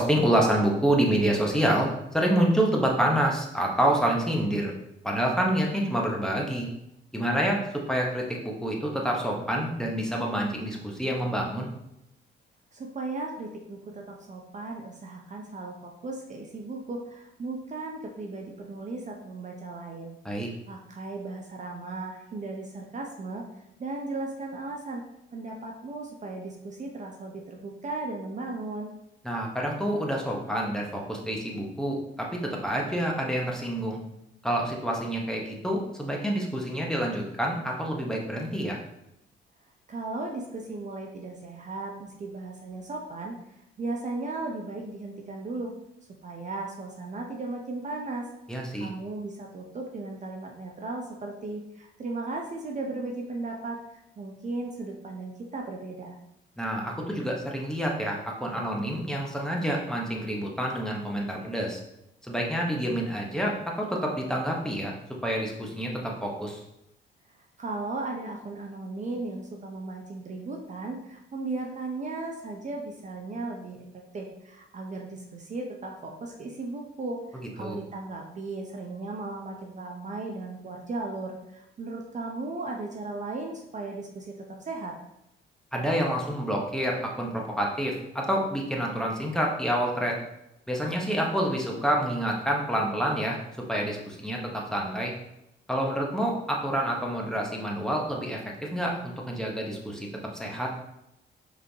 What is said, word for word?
Posting ulasan buku di media sosial sering muncul debat panas atau saling sindir, padahal kan niatnya cuma berbagi. Gimana ya supaya kritik buku itu tetap sopan dan bisa memancing diskusi yang membangun? Supaya kritik buku tetap sopan, usahakan selalu fokus ke isi buku, bukan ke pribadi penulis atau pembaca lain. Baik, Pakai bahasa ramah, hindari sarkasme, dan jelaskan alasan pendapatmu supaya diskusi terasa lebih terbuka dan membangun. nah kadang tuh udah sopan dan fokus ke isi buku, tapi tetap aja ada yang tersinggung. Kalau situasinya kayak gitu, sebaiknya diskusinya dilanjutkan atau lebih baik berhenti ya? Kalau diskusi mulai tidak sehat meski bahasanya sopan, biasanya lebih baik dihentikan dulu supaya suasana tidak makin panas. Iya sih. Kamu bisa tutup dengan kalimat netral seperti "Terima kasih sudah berbagi pendapat. Mungkin sudut pandang kita berbeda." Nah, aku tuh juga sering lihat ya akun anonim yang sengaja mancing keributan dengan komentar pedas. Sebaiknya didiemin aja atau tetap ditanggapi ya, supaya diskusinya tetap fokus. Kalau ada akun anonim yang suka memancing keributan, membiarkannya saja bisanya lebih efektif agar diskusi tetap fokus ke isi buku. Oh Kalau gitu. ditanggapi, seringnya malah makin ramai dan keluar jalur. Menurut kamu ada cara lain supaya diskusi tetap sehat? Ada yang langsung memblokir akun provokatif atau bikin aturan singkat di awal thread. Biasanya sih aku lebih suka mengingatkan pelan-pelan ya, supaya diskusinya tetap santai. Kalau menurutmu, aturan atau moderasi manual lebih efektif nggak untuk menjaga diskusi tetap sehat?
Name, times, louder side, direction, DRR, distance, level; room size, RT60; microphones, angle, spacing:
voice 1, 0.0-4.7 5.0-6.7 7.1-7.6 7.9-11.7 20.2-20.5 29.2-34.0 34.4-38.8 48.5-48.9 56.6-61.8 62.2-64.9 65.2-66.6 77.6-77.8 85.7-90.2 90.7-93.4 93.7-95.1 95.7-100.7, right 1 dB, 5° left, -1 dB, 0.9 m, -27 dB
voice 2, 12.7-20.2 20.7-23.4 23.8-25.0 25.3-28.9 39.9-43.4 43.8-45.7 46.2-48.3 48.8-56.1 67.6-73.9 74.1-84.9, right 3 dB, 35° right, 1 dB, 0.7 m, -36 dB
4.9 x 3.2 x 2.8 m, 0.84 s
cardioid pair, 90°, 20 cm